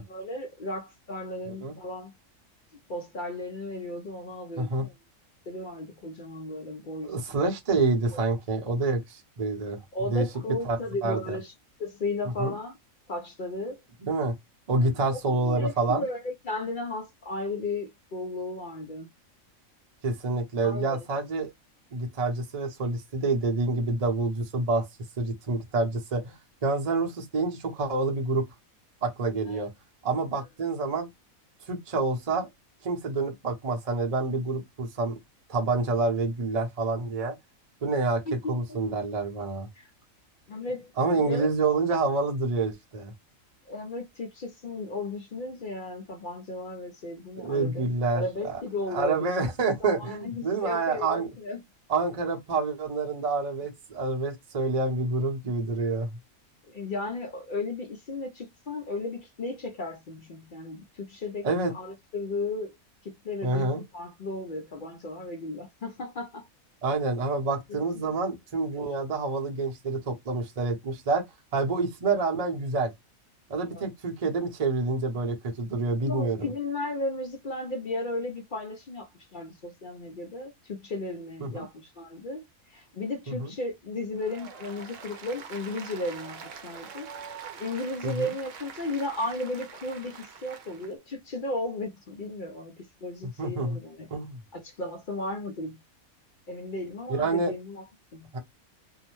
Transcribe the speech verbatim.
böyle rockstar'ların Hı-hı. falan posterlerini veriyordu, onu alıyordum. Hı-hı. Posteri vardı kocaman, böyle boy. Slash da iyiydi sanki. O da yakışıklıydı. O da Değişik bir cool tarzı tabii, böyle vardı. şapkasıyla Hı-hı. falan, saçları. Değil mi? O gitar soloları Hepsi falan. böyle kendine has ayrı bir coolluğu vardı. Kesinlikle. Ya Öyle. sadece gitarcısı ve solisti değil, dediğin gibi davulcusu, basçısı, ritim gitarcısı. Guns N' Roses deyince çok havalı bir grup akla geliyor. Ama baktığın zaman Türkçe olsa kimse dönüp bakmaz. Hani ben bir grup kursam, tabancalar ve güller falan diye. Bu ne ya, keko musun derler bana. Evet, Ama evet, İngilizce olunca havalı duruyor işte. evet, Türkçesini o düşününce yani tabancalar ve şey, değil mi? Ve Arabesk, güller. arabesk gibi oluyor Arabe böyle. Zamanın Değil mi? hissiyatı An- yaratıyor. Ankara pavyonlarında arabesk, arabesk söyleyen bir grup gibi duruyor. Yani öyle bir isimle çıksan öyle bir kitleyi çekersin çünkü yani Türkçedeki Evet. araştırdığı kitle Hı ve hı. duygu farklı oluyor, tabancalar ve güller. Aynen, ama baktığımız zaman tüm dünyada havalı gençleri toplamışlar etmişler. Hani bu isme rağmen güzel. Ya da bir tek Türkiye'de mi çevrilince böyle kötü duruyor Bu bilmiyorum. filmler ve müziklerde bir ara öyle bir paylaşım yapmışlardı sosyal medyada. Türkçelerini Hı hı. yapmışlardı. Bir de Hı hı. Türkçe dizilerin ve müzik grupların İngilizcelerini yapmışlardı. Hı hı. İngilizcelerini yapınca yine aynı böyle cool bir hissiyat oluyor. Türkçe'de olmuyor. Bilmiyorum, ama psikolojik şeyi nedir, hani açıklaması var mıdır? Emin değilim ama Yani dediğim bu.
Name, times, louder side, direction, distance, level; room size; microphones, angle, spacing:
voice 1, 0.0-2.1 2.9-4.9 5.5-7.2 9.9-11.5 11.8-12.8 13.1-13.8 14.8-14.9 15.3-19.1 20.6-21.0 29.5-29.7 38.3-38.8 39.8-39.9 40.5-41.5 43.7-47.9 48.1-49.3 49.8-51.6 56.7-61.5 61.7-62.8 63.0-66.5 67.7-68.1 73.7-73.9 76.0-82.4 82.7-87.1 87.3-94.1 94.5-95.8 96.5-97.8 98.1-98.3, left 2 dB, 55° left, 0.6 m, -35 dB
voice 2, 7.0-9.8 10.1-10.2 10.6-11.4 12.4-12.5 14.0-14.3 14.7-16.0 20.0-21.5 21.9-24.8 25.2-26.3 26.6-28.4 29.0-29.7 30.0-31.1 31.7-32.5 32.8-35.2 35.5-37.3 37.8-38.2 38.5-39.7 41.0-43.1 47.4-48.6 48.9-51.3 51.9-56.2 61.4-61.7 63.4-63.8 66.8-71.2 71.5-72.9 73.5-76.5 81.4-81.6 83.3-83.5 88.0-88.3 93.4-93.8 94.1-94.4 97.1-97.5 98.3-98.4, right 3 dB, 35° right, 0.8 m, -27 dB
Applause, 84.2-90.9, right 6 dB, 70° right, 0.9 m, -44 dB
2.7 x 2.1 x 2.9 m
omnidirectional pair, 1.4 m